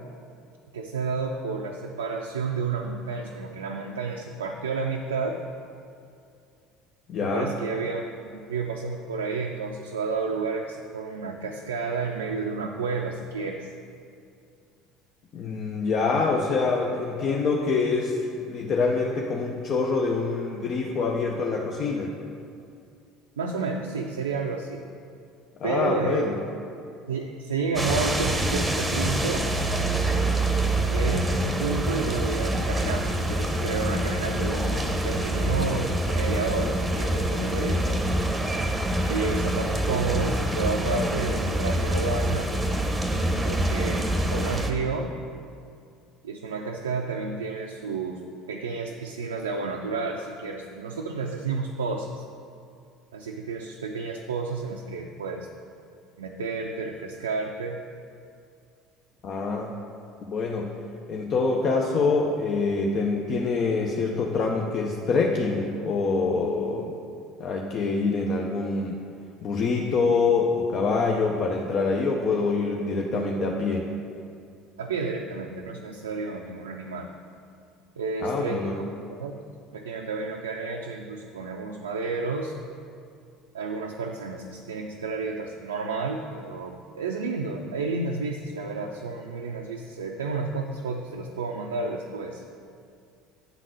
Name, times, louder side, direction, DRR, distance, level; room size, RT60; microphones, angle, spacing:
voice 1, 0.7-5.4 7.2-8.0 8.3-13.7 23.4-24.8 25.6-26.3 27.1-29.5 30.9-38.1 39.1-42.6 43.4-45.1 46.2-48.2 48.5-52.2 53.1-55.5 56.2-57.8 74.8-77.1 78.0-78.9 79.2-79.4 79.7-82.5 83.5-92.4, right 4 dB, 85° right, 2 dB, 0.4 m, -31 dB
voice 2, 7.1-7.5 15.3-22.1 25.6-26.3 59.2-59.7 60.3-60.7 61.1-66.9 67.4-69.0 69.4-73.8 78.2-78.8, left 4 dB, 50° left, 0 dB, 0.6 m, -25 dB
sound 1, 27.8-44.7, right 1 dB, 10° right, 0.8 m, -26 dB
8.1 x 3.9 x 6.1 m, 2.4 s
hypercardioid pair, 65°, 0 cm